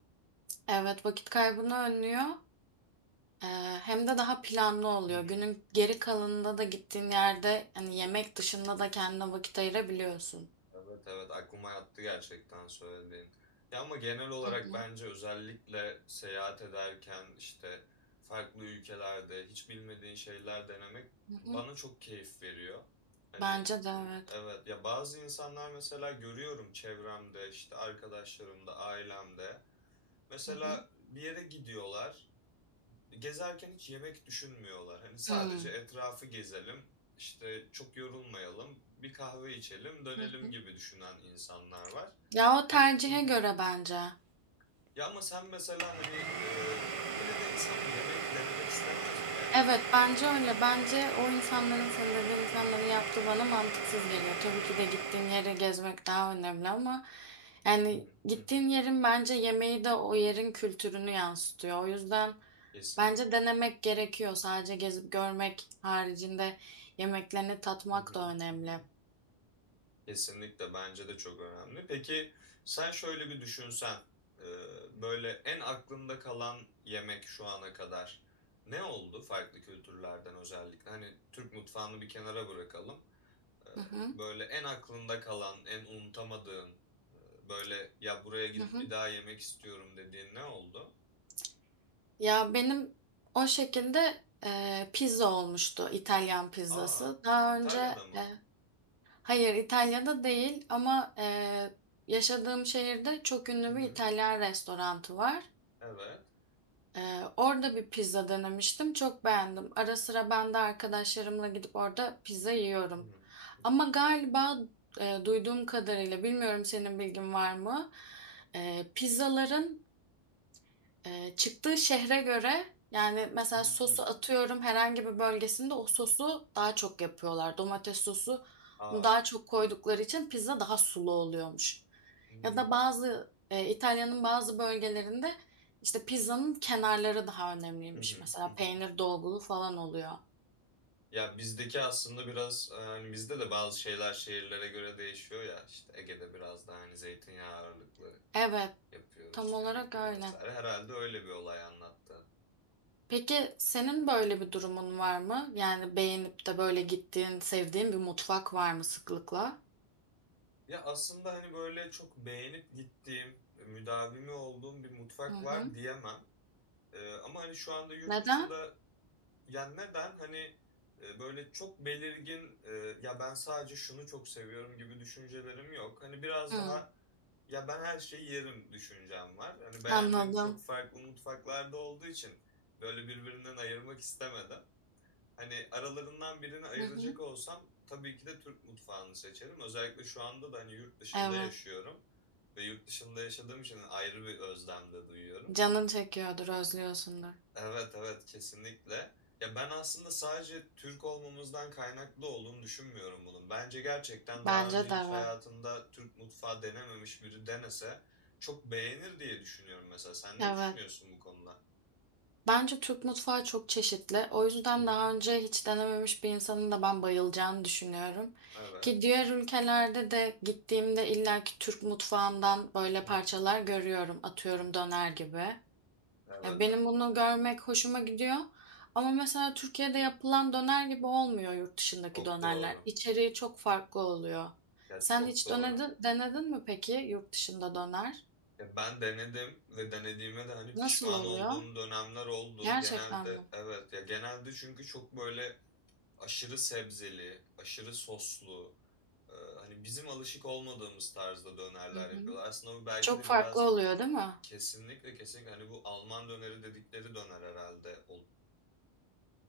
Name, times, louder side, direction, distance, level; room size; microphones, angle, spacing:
voice 1, 0.7-2.4 3.4-10.5 14.5-14.8 21.3-21.6 23.4-24.2 30.5-30.8 35.3-35.7 40.2-40.5 42.3-44.1 49.5-62.3 63.0-65.5 65.8-68.8 83.8-84.1 88.6-88.9 91.4-91.5 92.2-92.9 93.3-98.4 99.2-101.7 102.1-105.5 106.9-114.7 114.9-119.8 121.0-131.8 132.4-133.2 133.5-135.4 135.8-140.2 148.3-148.7 149.3-150.3 153.1-159.6 165.3-165.7 168.1-168.5 176.5-176.8 179.9-180.5 186.8-187.1 191.1-191.5 195.5-197.3 204.4-205.2 210.4-210.7 212.5-225.6 226.4-234.5 235.0-238.2 240.7-241.6 242.6-243.4 251.9-252.3 253.0-254.4, right 5 dB, 60° right, 0.9 m, -32 dB
voice 2, 5.1-5.4 10.7-13.3 13.7-17.8 18.2-21.0 21.4-22.8 23.3-23.6 23.9-29.6 30.3-32.2 33.1-36.9 37.2-42.1 42.7-42.8 43.1-43.2 45.0-49.6 52.4-52.8 58.3-58.6 62.7-63.4 67.9-68.3 68.6-68.8 70.1-74.0 74.4-78.2 78.7-83.3 83.7-83.8 84.1-86.7 87.1-90.9 96.7-97.1 97.6-98.2 103.6-104.0 105.8-106.2 112.9-113.2 113.6-113.7 123.5-124.2 128.8-129.2 132.3-132.7 137.9-138.7 141.1-148.2 149.1-152.2 160.7-166.2 166.9-168.1 168.4-168.7 169.5-170.5 171.0-176.9 177.5-182.3 182.8-184.6 185.4-192.0 192.6-195.5 197.5-199.1 199.4-208.0 208.4-211.5 214.7-215.1 218.5-218.9 223.0-223.3 224.6-224.7 226.3-226.7 232.1-232.8 234.9-235.8 238.6-245.6 246.2-248.7 249.3-253.6 254.4-258.2, left 2 dB, 50° left, 2.1 m, -43 dB
Domestic sounds home sounds, 45.8-55.8, right 6 dB, 45° right, 0.5 m, -37 dB
6.6 x 3.3 x 4.6 m
omnidirectional pair, 1.1 m